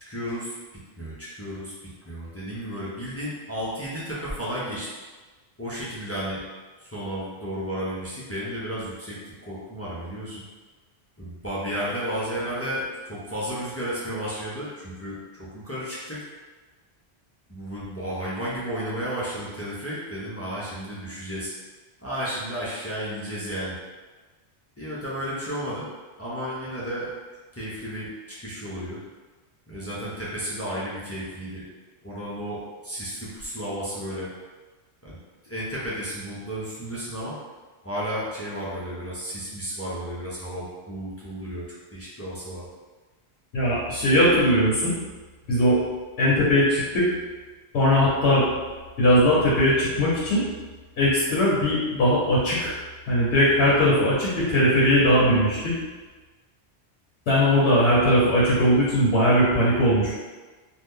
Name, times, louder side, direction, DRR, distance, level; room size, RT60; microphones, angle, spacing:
voice 1, 0.0-0.5 1.0-1.7 2.1-4.9 5.6-6.4 6.8-10.5 11.2-16.2 17.5-21.5 22.0-23.8 24.8-25.9 26.2-27.1 27.5-29.0 29.7-31.6 32.0-34.3 35.0-35.2 35.4-37.4 37.8-42.7, equal, 20° left, -8 dB, 0.5 m, -33 dB
voice 2, 43.5-44.9 45.5-45.8 46.2-47.1 47.7-48.4 49.0-50.4 51.0-52.7 53.1-55.8 57.3-60.1, equal, 75° left, -7 dB, 1.0 m, -20 dB
2.8 x 2.2 x 3.5 m, 1.3 s
omnidirectional pair, 1.1 m